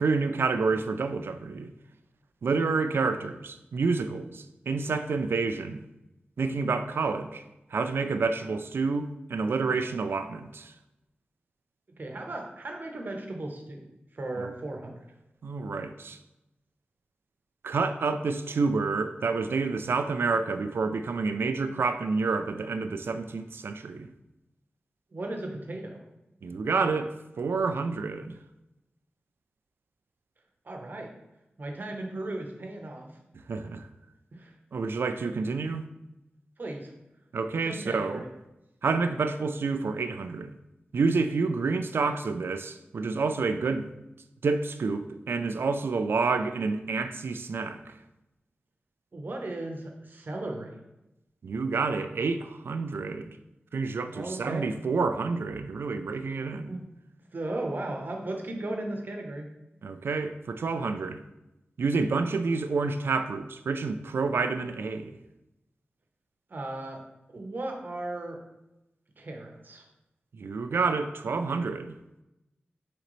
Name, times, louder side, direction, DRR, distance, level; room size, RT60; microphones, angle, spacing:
voice 1, 0.0-1.7 2.4-5.8 6.4-7.4 7.7-10.7 14.4-14.5 15.4-16.2 17.6-24.1 26.4-28.4 33.5-33.9 34.7-35.9 37.3-38.2 38.8-40.6 40.9-43.9 44.4-47.9 51.4-53.3 53.7-56.8 59.8-61.2 61.8-65.2 70.3-72.0, right 4 dB, 75° right, 9 dB, 0.3 m, -29 dB
voice 2, 12.0-15.0 25.1-26.0 30.6-31.1 31.6-33.1 34.3-34.5 36.6-36.9 37.7-38.3 49.1-50.8 54.1-54.7 56.6-56.9 57.3-59.5 66.5-67.0 67.3-68.4 69.2-69.8, right 2 dB, 55° right, 2 dB, 0.8 m, -36 dB
4.2 x 3.8 x 3.1 m, 0.95 s
cardioid pair, 60°, 4 cm